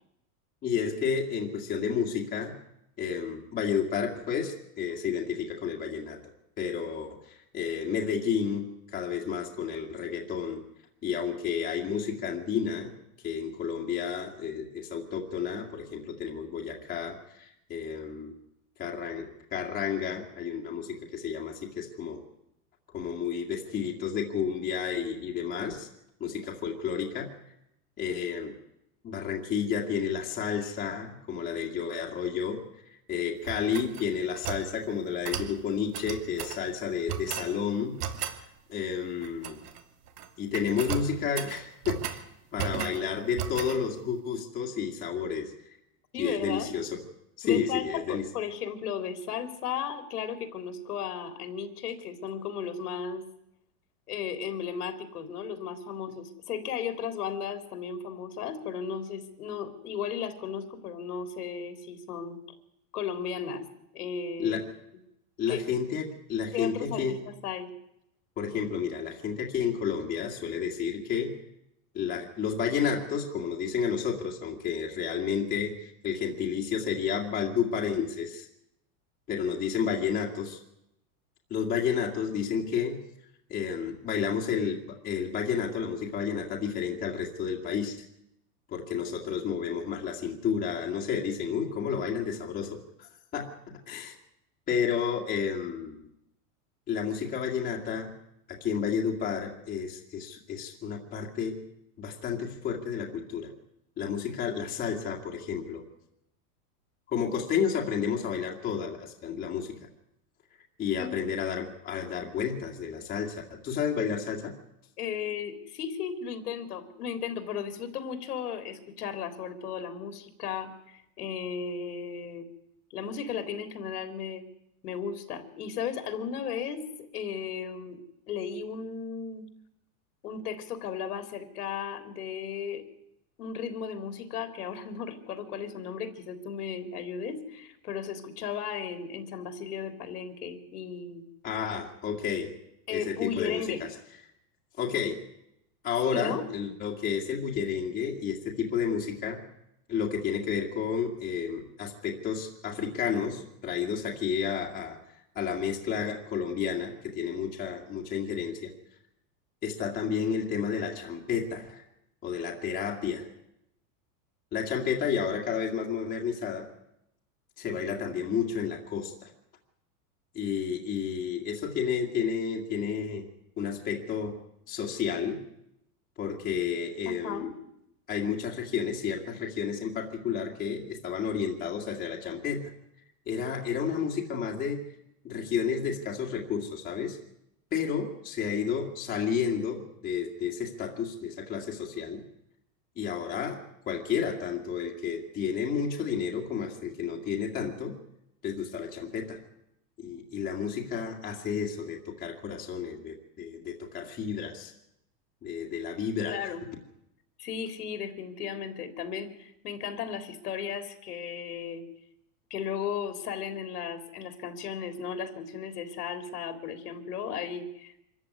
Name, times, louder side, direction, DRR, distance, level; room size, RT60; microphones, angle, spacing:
voice 1, 0.6-2.5 3.0-6.2 6.6-10.6 11.0-12.9 13.2-18.3 18.8-22.2 22.9-25.9 26.2-27.3 28.0-28.5 29.0-32.8 33.1-38.4 38.7-39.6 40.4-42.2 42.5-45.8 46.2-47.0 47.4-48.2 64.4-64.6 65.4-67.2 68.4-71.3 71.9-78.5 79.3-80.6 81.5-83.0 83.5-88.0 88.7-94.1 94.7-95.9 96.9-98.1 98.5-101.6 102.0-103.5 104.0-105.8 107.1-109.9 110.8-114.5 141.4-142.5 142.9-143.9 144.8-145.2 145.8-149.4 149.9-155.0 155.4-158.7 159.6-161.8 162.2-163.3 164.5-166.7 167.6-169.3 170.3-173.3 173.6-174.4 174.7-175.4 176.2-177.5 178.1-182.7 183.3-184.8 185.2-187.2 187.7-192.2 193.0-193.6 193.9-198.0 198.4-199.4 200.0-204.7 205.4-206.5, left 7 dB, 20° left, 0 dB, 2.1 m, -31 dB
sound 1, 33.4-34.7 35.2-35.5 35.9-36.6 37.1-37.5 38.0-38.4 39.2-39.8 40.1-40.3 40.5-42.2 42.6-43.0 43.4-43.8, right 8 dB, 80° right, 2.9 m, -35 dB
voice 2, 46.1-46.7 47.4-53.2 54.1-62.4 62.9-63.6 63.9-64.6 65.5-65.6 66.5-67.7 111.0-111.2 115.0-122.5 122.9-124.5 124.8-128.0 128.3-129.5 130.2-132.8 133.4-141.2 142.9-143.8 146.1-146.5 177.1-177.5 206.3-206.6 207.4-211.9 212.5-218.0, left 7 dB, 80° left, 8 dB, 3.6 m, -35 dB
25.5 x 14.5 x 9.7 m, 0.81 s
supercardioid pair, 175°, 46 cm